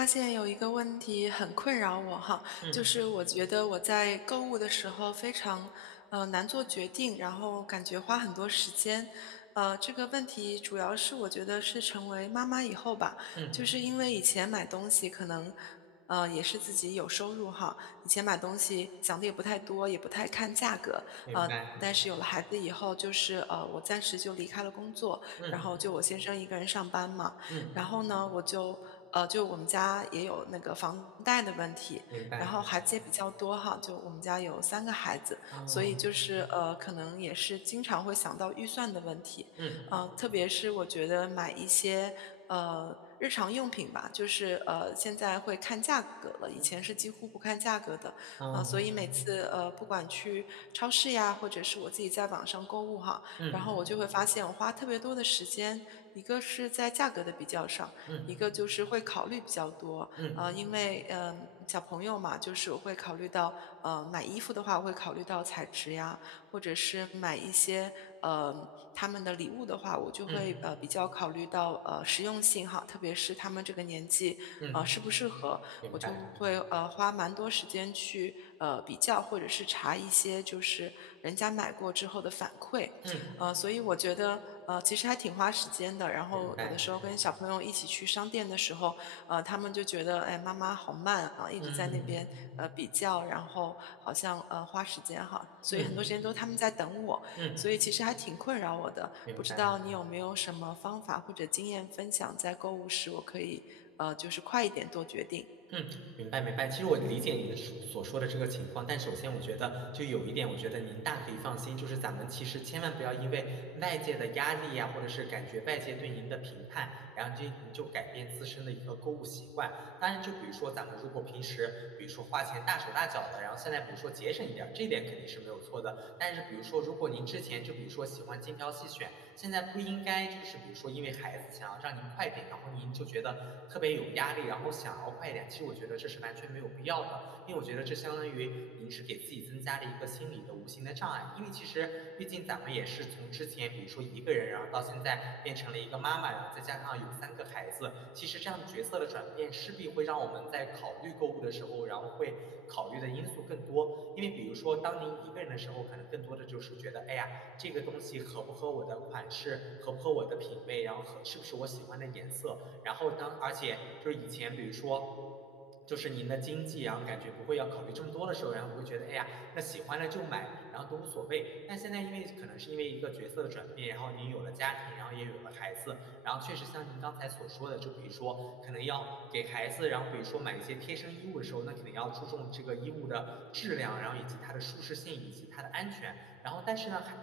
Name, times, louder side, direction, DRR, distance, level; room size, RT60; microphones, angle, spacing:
voice 1, 0.0-15.8 16.1-21.5 21.8-68.7 68.9-105.5, left 15 dB, 75° left, 13 dB, 0.5 m, -34 dB
voice 2, 21.3-21.7 25.4-25.7 27.5-27.7 32.1-32.5 35.5-35.9 39.6-39.9 46.6-46.8 48.4-48.8 53.4-53.7 58.1-58.3 60.2-60.5 70.3-70.5 74.6-74.9 75.8-76.3 83.0-83.4 86.3-86.8 91.6-92.2 95.7-96.0 97.4-97.6 99.3-99.6 105.7-152.4 152.7-165.1 165.9-187.1, right 6 dB, 55° right, 5 dB, 2.3 m, -38 dB
21.5 x 19.5 x 9.6 m, 2.8 s
supercardioid pair, 105°, 0 cm